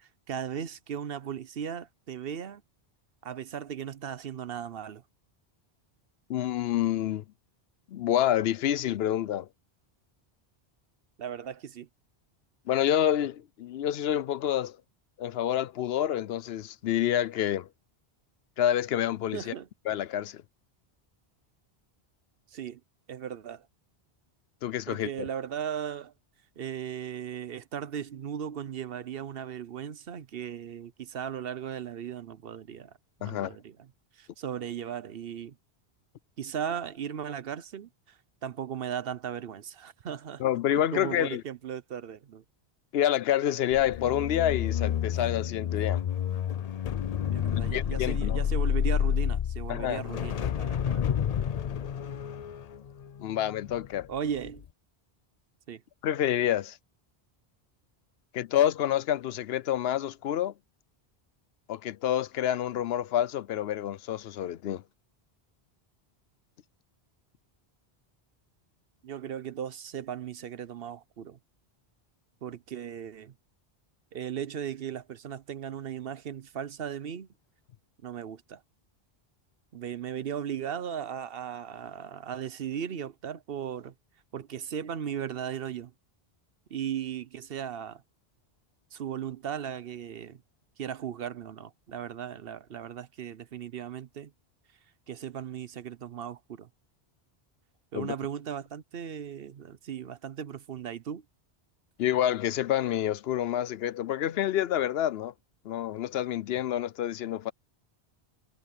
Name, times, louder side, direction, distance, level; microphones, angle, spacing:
voice 1, 0.3-2.6 3.2-5.0 11.2-11.9 19.3-19.7 22.5-22.8 23.1-23.7 24.9-26.1 26.6-32.9 33.2-33.8 34.2-35.6 36.4-40.4 40.9-42.4 47.3-51.0 54.1-54.7 55.7-55.8 69.0-71.4 72.4-73.3 74.1-77.3 78.0-78.6 79.7-83.9 84.3-85.9 86.7-88.0 88.9-90.4 90.8-94.3 95.1-96.7 97.9-101.2, right 9 dB, 65° right, 0.9 m, -37 dB
voice 2, 6.3-7.2 7.9-9.5 12.7-14.8 15.2-17.7 18.6-19.5 19.9-20.4 24.6-25.1 33.2-33.5 40.4-41.4 42.9-46.0 47.6-48.4 49.7-50.0 53.2-54.1 56.0-56.8 58.3-60.5 61.7-64.8 97.9-98.1 102.0-105.3 105.7-107.5, left 11 dB, 75° left, 0.8 m, -28 dB
sound 1, 43.7-54.0 54.4-54.7, left 9 dB, 50° left, 0.5 m, -30 dB
omnidirectional pair, 1.1 m